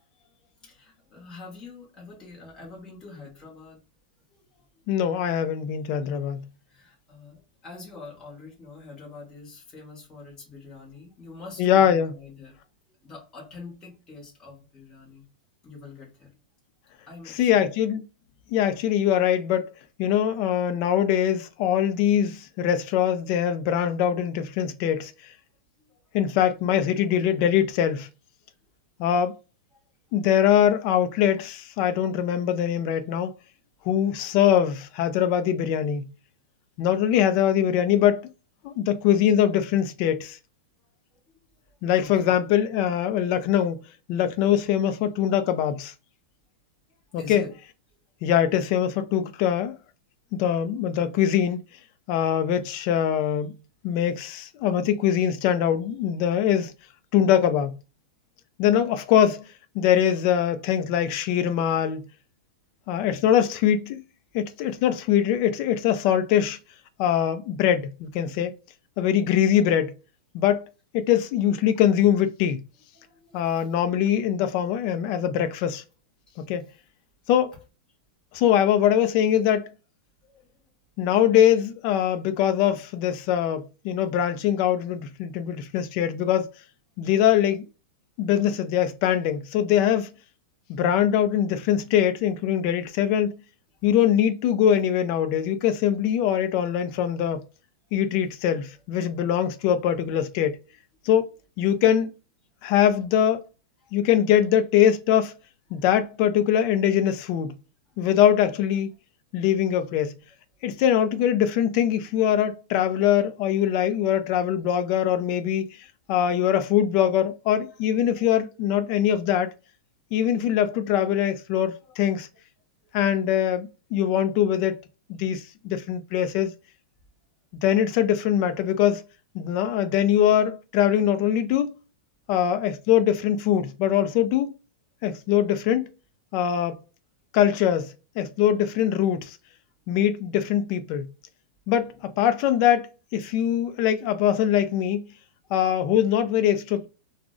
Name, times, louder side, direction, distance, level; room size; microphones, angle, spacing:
voice 1, 0.6-3.8 4.3-4.6 6.7-12.6 13.0-15.3 15.6-16.4 17.1-17.7 21.9-22.0 25.8-26.4 41.3-41.6 42.0-42.4 47.1-47.7 64.7-64.8 72.7-73.7 77.5-77.6 80.2-80.5 93.3-93.4 94.7-94.8 97.9-98.0 102.9-103.0 105.7-105.8 107.9-108.1 109.4-109.6 114.6-114.7 117.8-118.3 121.1-121.2 121.8-122.0 122.3-122.4 145.4-145.6, left 3 dB, 15° left, 0.8 m, -46 dB
voice 2, 4.9-6.4 11.6-12.1 17.3-18.0 18.5-19.7 20.0-25.1 26.1-28.1 29.0-29.4 30.1-33.3 33.9-36.1 36.8-38.3 38.6-40.4 41.8-43.8 44.1-45.9 47.1-47.4 48.2-49.8 50.3-51.6 52.1-53.5 53.8-56.7 57.1-57.7 58.6-59.4 59.7-62.1 62.9-64.0 64.3-66.6 67.0-68.5 69.0-69.9 70.3-70.6 70.9-72.6 73.3-75.8 76.4-76.7 77.3-77.6 78.3-79.7 81.0-86.5 87.0-87.7 88.2-90.1 90.7-93.3 93.8-97.4 97.9-100.6 101.1-101.3 101.6-102.1 102.6-103.4 103.9-105.3 105.7-107.5 108.0-108.9 109.3-110.1 110.6-115.7 116.1-119.5 120.1-122.3 122.9-124.8 125.1-126.5 127.6-129.0 129.3-131.7 132.3-134.5 135.0-135.9 136.3-136.8 137.3-139.4 139.9-141.1 141.7-145.0 145.5-146.9, left 10 dB, 30° left, 0.3 m, -22 dB
2.4 x 2.0 x 3.6 m
supercardioid pair, 170°, 5 cm